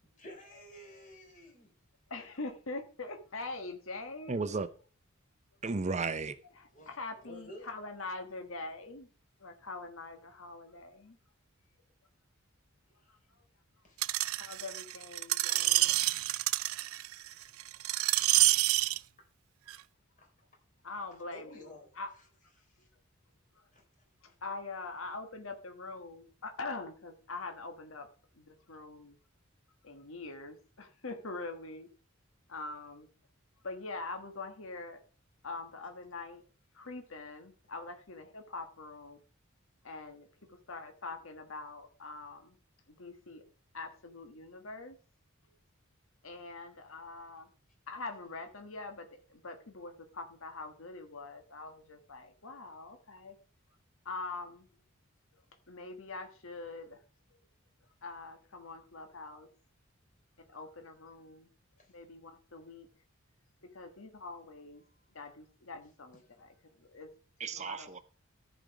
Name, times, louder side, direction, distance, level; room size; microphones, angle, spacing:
voice 1, 0.2-1.7 6.7-7.7 13.0-13.1 13.8-14.1 19.2-19.3 19.6-19.9 20.2-20.3 21.3-21.9 22.2-22.3 22.6-22.9 23.7-23.8 24.2-24.3 61.8-61.9 66.1-66.2, left 1 dB, 40° left, 3.8 m, -52 dB
voice 2, 2.1-4.5 6.9-9.1 9.4-11.2 14.4-16.0 20.8-22.1 24.4-28.1 28.4-29.2 29.8-31.9 32.5-33.1 33.6-35.0 35.4-36.4 36.7-39.2 39.8-40.3 40.7-42.5 43.0-43.4 43.7-44.9 46.2-47.5 47.9-53.3 54.0-54.7 55.7-57.0 58.0-59.5 60.5-61.5 61.9-62.9 63.7-64.8 65.1-66.5 66.8-67.1 67.4-67.9, left 3 dB, 75° left, 1.4 m, -43 dB
voice 3, 4.3-4.7 5.6-6.4 67.4-68.0, right 4 dB, 35° right, 0.6 m, -33 dB
Screech, 14.0-19.0 19.7-19.8, right 17 dB, 90° right, 0.4 m, -28 dB
13.5 x 5.2 x 5.1 m
head